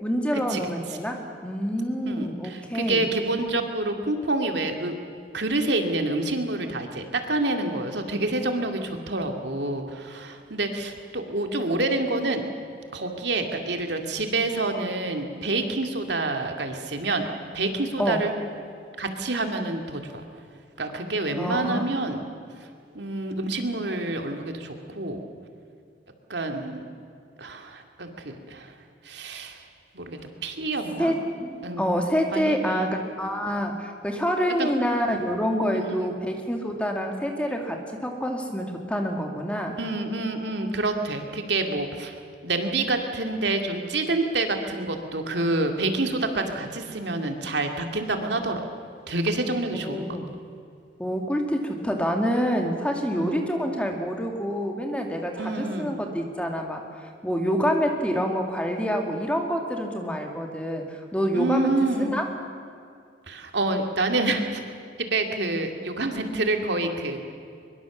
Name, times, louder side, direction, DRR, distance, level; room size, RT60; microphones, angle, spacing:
voice 1, 0.0-3.1 18.0-18.3 21.3-21.9 31.0-39.8 49.8-50.3 51.0-56.8 57.2-61.7 62.0-62.2, equal, 5° left, 2 dB, 2.2 m, -27 dB
voice 2, 2.1-4.9 5.3-12.5 12.9-17.3 17.5-18.3 19.0-20.2 20.8-22.2 22.9-25.2 26.3-26.9 27.4-28.7 29.0-29.6 29.9-31.1 31.6-32.1 32.3-32.9 34.6-34.7 35.8-36.0 39.8-42.1 42.4-48.6 49.1-50.2 53.1-53.4 55.4-56.1 61.3-62.2 63.3-64.6 65.0-67.3, right 2 dB, 70° right, 4 dB, 2.3 m, -28 dB
23.0 x 23.0 x 7.2 m, 2.4 s
head